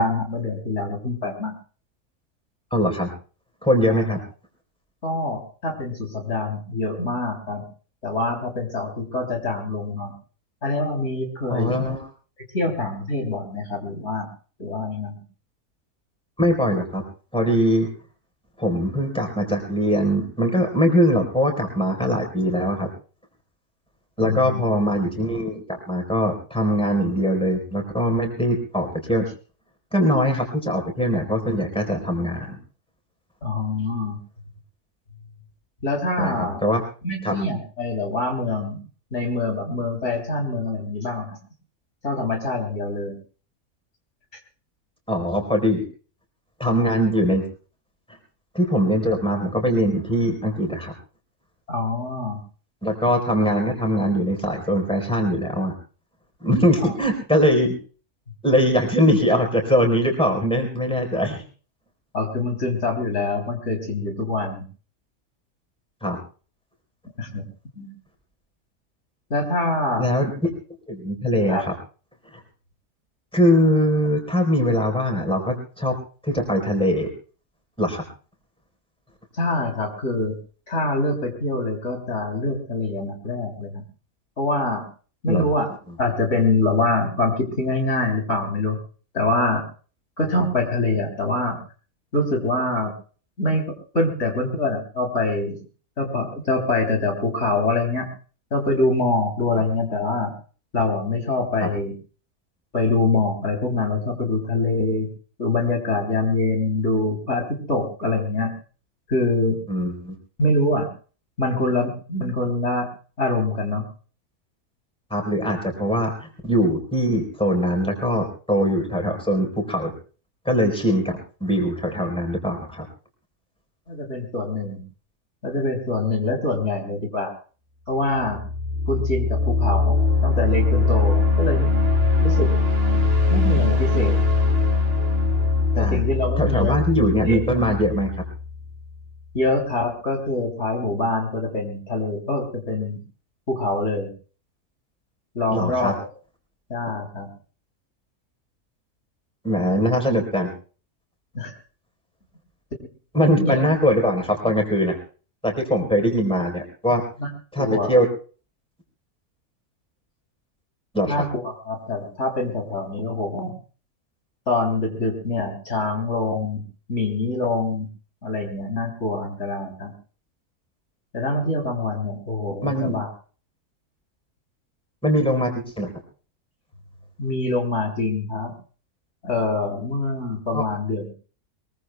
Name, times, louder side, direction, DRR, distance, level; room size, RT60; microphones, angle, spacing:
voice 1, 0.0-1.5 3.9-4.0 5.0-7.6 8.0-10.1 10.6-11.7 12.5-14.3 14.6-15.2 24.2-24.6 33.4-34.2 35.8-36.6 37.0-38.8 39.1-41.3 42.0-43.2 51.7-52.4 56.8-56.9 62.1-64.6 67.2-67.5 67.8-67.9 69.3-70.1 71.5-71.7 79.3-80.4 80.7-83.8 84.4-84.8 85.2-85.7 86.0-88.8 89.1-89.6 90.2-91.6 92.1-92.9 93.4-93.6 93.9-95.6 96.0-98.1 98.5-100.3 100.7-101.9 102.7-105.1 105.4-108.5 109.1-109.6 110.4-110.9 111.4-112.9 113.2-113.8 123.9-124.8 125.4-127.3 127.9-128.4 128.9-130.0 130.2-131.7 132.2-132.5 133.3-134.1 135.8-136.7 137.2-137.4 139.3-143.0 143.5-144.1 145.4-146.1 146.7-147.3 151.3-151.5 153.2-153.6 157.2-157.3 157.6-157.9 161.1-163.5 164.5-166.6 166.9-167.9 168.2-169.9 171.1-173.1 177.2-178.5 179.2-181.1, left 2 dB, 50° left, 2 dB, 3.6 m, -24 dB
voice 2, 2.7-3.1 3.6-4.2 11.5-12.1 16.4-17.0 17.3-17.9 18.6-22.9 24.2-29.2 29.9-32.6 36.2-36.8 37.2-37.3 45.1-45.8 46.6-47.4 48.5-50.9 52.8-55.7 56.4-57.7 58.4-61.4 66.0-66.2 70.0-70.5 70.9-71.7 73.3-76.0 76.2-77.1 77.8-78.0 85.3-85.5 101.6-101.7 109.7-110.2 115.1-119.9 120.4-122.9 135.7-136.0 136.4-138.1 145.5-145.9 149.4-150.5 153.1-155.0 155.4-157.0 157.5-158.1 160.9-161.2 172.6-173.0 175.0-175.5 175.8-175.9 180.5-180.6, equal, 5° left, 3 dB, 4.2 m, -21 dB
sound 1, 128.2-138.9, left 3 dB, 45° right, 1.5 m, -21 dB
23.5 x 22.5 x 2.3 m, 0.39 s
omnidirectional pair, 1.6 m